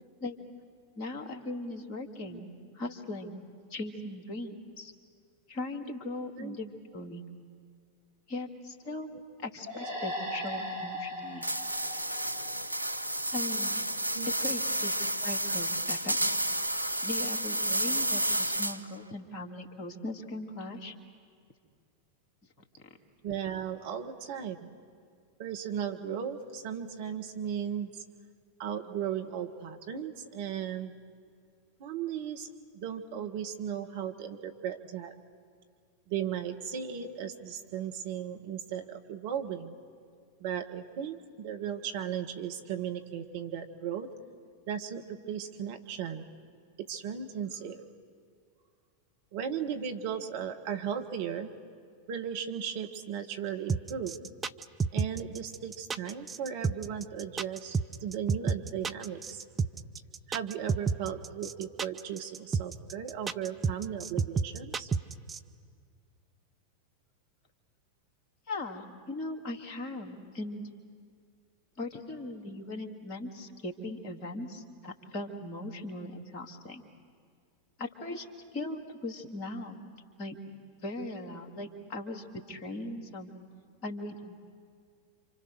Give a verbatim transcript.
Like now everyone is working, hustling, chasing dreams, trying to grow individually, yet still expected to show up emotionally. I mean, it creates this cycle effect. Do you ever worry that personal growth and family closeness can clash? Well, all the time. Personal growth sometimes means outgrowing old patterns, and families don't always know how to interpret that. They might see it as distancing instead of evolving. But I think the real challenge is communicating that growth doesn't replace connection, it strengthens it. When individuals are, are healthier, relationships naturally improve, and it just takes time for everyone to adjust to the new dynamics. Have you ever felt guilty for choosing self care over family obligations? Yeah, you know, I have. And particularly when it meant skipping events that felt emotionally exhausting. At first, guilt was loud, like very loud, like I was betraying some unwritten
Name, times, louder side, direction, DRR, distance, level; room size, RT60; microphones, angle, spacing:
voice 1, 1.0-3.4 3.7-4.9 5.5-6.7 6.9-7.2 8.3-9.1 9.4-11.4 13.3-13.8 14.4-16.2 17.0-20.9 22.8-23.0 68.5-70.7 71.8-76.8 77.8-78.3 78.5-79.8 80.2-80.4 80.8-83.3 83.8-84.5, left 2 dB, 35° left, 3 dB, 3.0 m, -39 dB
sound 1, 9.7-13.1, equal, 75° right, 4.8 m, -38 dB
sound 2, 11.4-19.0, right 1 dB, 85° left, 0.9 m, -31 dB
voice 2, 23.2-24.7 25.4-28.1 28.6-30.9 31.8-35.1 36.1-39.8 40.4-44.1 44.7-46.3 46.8-47.9 49.3-51.5 52.1-54.2 54.9-59.4 60.3-64.9, right 8 dB, 50° right, 4 dB, 1.8 m, -36 dB
sound 3, 53.7-65.4, right 5 dB, 15° right, 0.9 m, -30 dB
29.5 x 26.5 x 6.4 m, 2.2 s
figure-of-eight pair, 90°, 0 cm